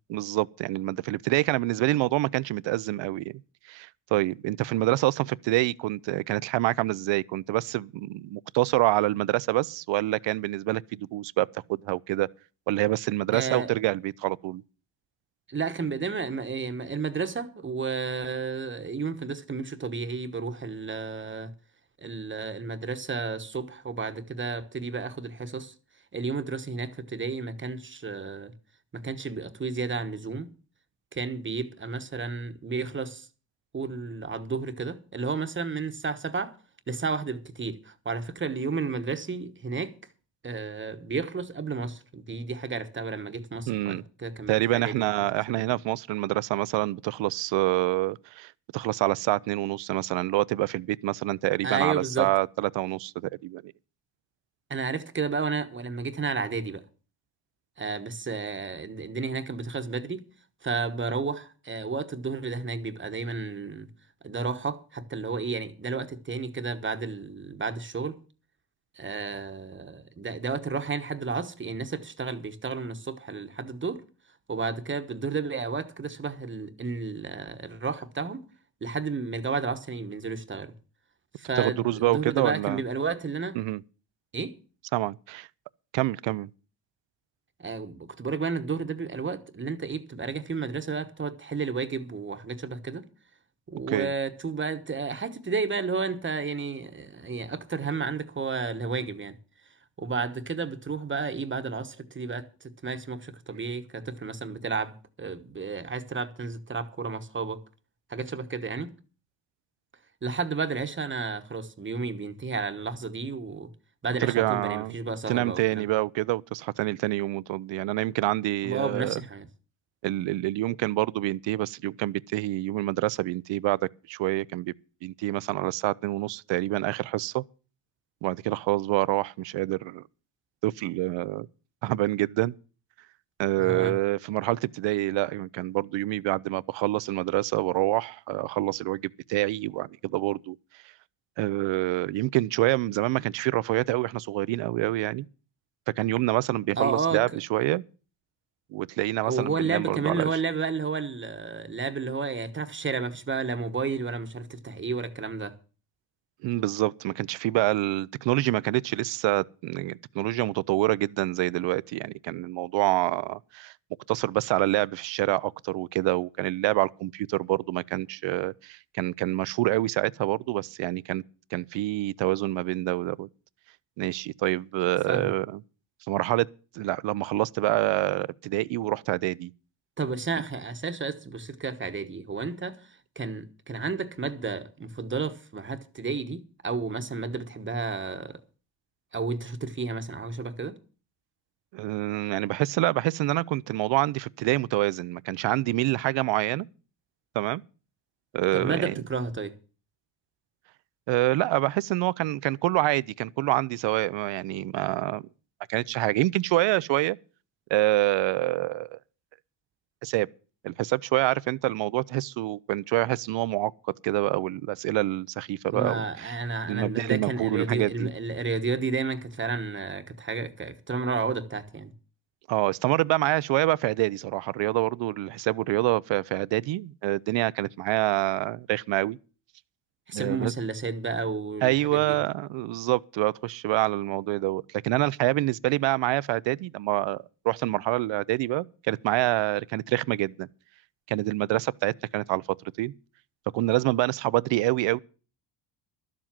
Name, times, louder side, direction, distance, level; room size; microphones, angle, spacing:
voice 1, 0.1-3.4 3.7-12.3 12.7-14.6 43.7-44.0 44.5-53.7 81.6-82.8 83.6-83.8 84.9-85.5 85.9-86.5 93.9-94.1 114.2-114.9 115.3-119.2 120.0-123.8 124.1-124.7 125.0-127.4 128.2-130.0 130.6-131.5 131.8-132.5 133.4-140.6 141.4-145.3 146.0-147.8 148.7-150.3 156.4-163.7 164.1-171.2 171.5-173.3 174.0-175.6 176.1-176.5 176.7-179.5 191.7-196.7 197.4-197.6 198.3-198.9 201.1-205.3 205.7-207.2 207.7-209.0 210.0-210.3 210.6-213.7 214.0-216.3 216.7-218.1 222.5-229.2 230.1-230.5 231.6-240.5 241.1-242.4 242.8-242.9 243.5-245.0, right 17 dB, 70° right, 0.6 m, -26 dB
voice 2, 13.3-13.7 15.5-21.5 22.0-25.7 26.1-28.5 28.9-30.5 31.1-33.3 33.7-36.6 36.9-39.9 40.4-45.1 51.6-52.3 54.7-56.8 57.8-60.2 60.6-63.9 64.2-68.2 69.0-74.0 74.5-78.4 78.8-80.7 81.4-83.6 84.3-84.5 87.6-93.0 93.7-99.3 100.0-107.6 108.1-108.9 110.2-113.7 114.0-115.9 118.6-119.5 133.6-133.9 146.8-147.2 149.2-155.5 175.1-175.3 180.0-188.4 189.1-190.8 198.5-199.5 215.7-221.9 230.1-232.2, right 5 dB, 25° right, 1.1 m, -32 dB
12.5 x 7.5 x 7.4 m
cardioid pair, 125°, 46 cm